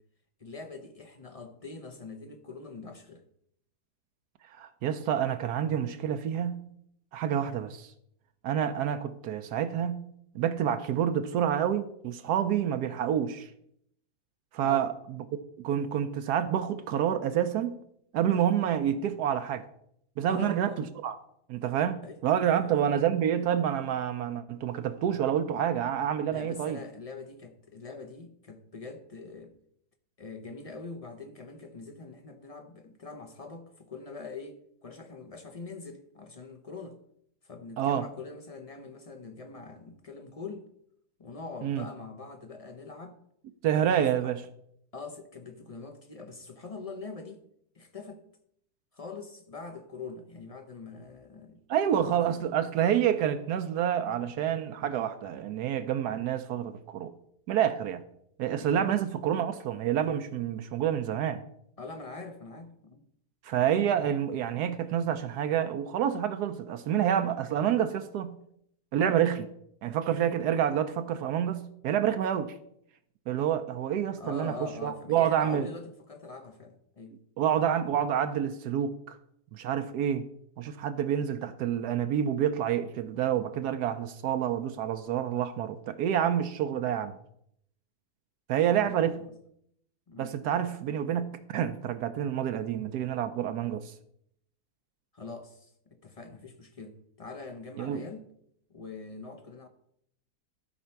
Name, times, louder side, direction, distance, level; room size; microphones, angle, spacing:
voice 1, 0.4-3.2 14.6-14.9 20.2-20.8 22.0-22.2 22.5-22.9 26.3-29.5 30.2-37.0 37.4-40.7 41.2-43.2 43.9-44.3 44.9-47.4 47.7-48.2 48.9-51.6 51.9-52.2 58.6-58.9 61.8-63.0 74.2-77.2 88.8-89.0 90.1-90.4 95.1-98.3 98.7-99.7, left 3 dB, 40° left, 0.5 m, -43 dB
voice 2, 4.5-6.7 7.1-7.9 8.4-10.1 10.3-13.5 14.5-15.2 15.6-17.8 18.1-19.7 20.2-20.7 21.0-21.2 21.5-26.8 37.8-38.1 41.6-41.8 43.6-44.4 51.7-57.1 57.5-58.0 58.4-61.4 63.4-68.4 68.9-69.5 69.8-72.5 73.3-74.5 74.8-75.7 77.4-79.2 79.5-80.3 80.6-87.2 88.5-89.2 90.2-93.9 97.8-98.0, right 9 dB, 80° right, 1.2 m, -28 dB
12.5 x 4.3 x 5.8 m
omnidirectional pair, 1.7 m